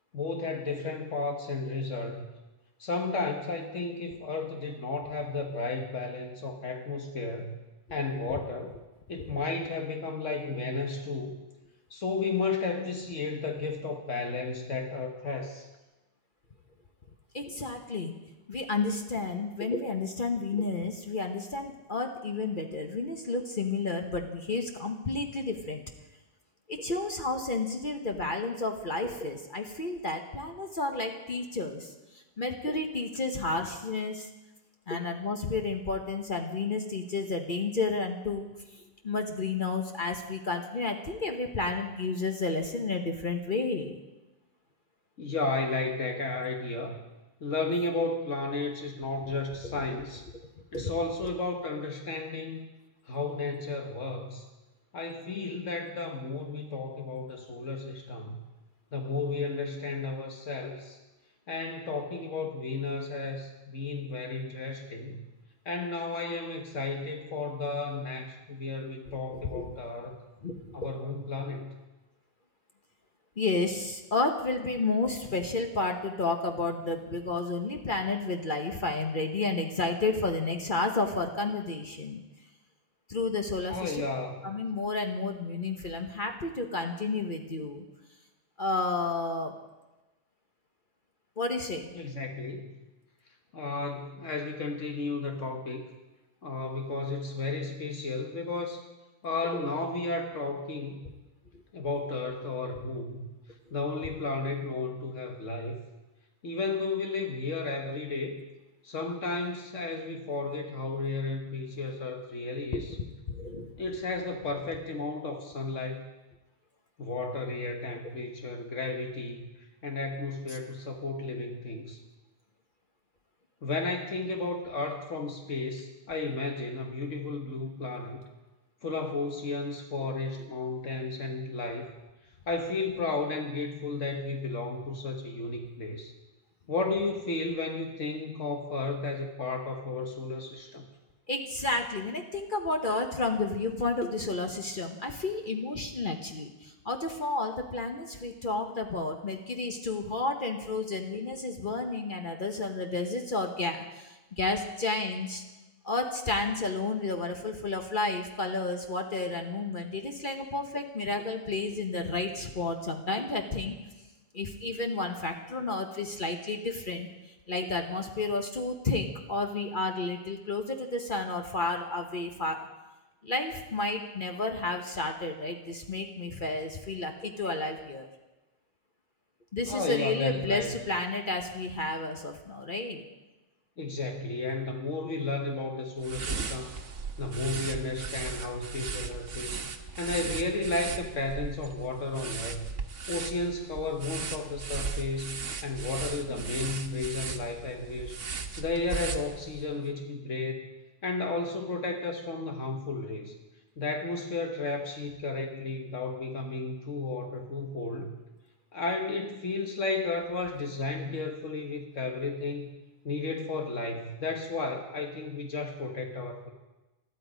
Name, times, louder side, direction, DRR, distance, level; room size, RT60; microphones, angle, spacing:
voice 1, 0.1-2.3 2.8-7.6 7.9-8.8 9.1-11.4 11.9-15.7 45.2-47.0 47.4-50.3 50.7-52.6 53.1-54.4 54.9-58.4 58.9-61.0 61.5-65.2 65.6-70.2 70.7-71.8 83.7-84.4 91.9-92.8 93.5-95.8 96.4-98.9 99.2-101.1 101.7-103.3 103.7-105.8 106.4-108.4 108.8-113.0 113.8-116.1 117.0-119.5 119.8-122.0 123.6-128.2 128.8-131.9 132.5-136.1 136.7-140.9 179.7-180.7 183.8-186.8 187.2-192.7 193.1-198.2 198.6-200.7 201.0-203.4 203.8-208.1 208.7-212.7 213.0-216.5, left 3 dB, 75° left, 3 dB, 1.7 m, -33 dB
voice 2, 17.3-18.1 18.5-25.8 26.7-34.3 34.9-38.5 39.0-44.0 49.7-49.8 50.7-50.9 69.1-69.6 70.4-70.9 73.4-82.2 83.1-84.0 84.4-87.8 88.6-89.5 91.4-91.9 99.5-99.7 112.7-112.8 113.3-113.7 117.9-118.0 141.3-155.4 155.8-163.7 164.3-167.1 167.5-172.7 173.2-178.1 179.5-183.0, left 3 dB, 45° left, 4 dB, 1.3 m, -31 dB
sound 1, 186.0-199.7, right 5 dB, 75° right, 1.4 m, -37 dB
20.5 x 13.0 x 5.1 m, 1.1 s
omnidirectional pair, 1.3 m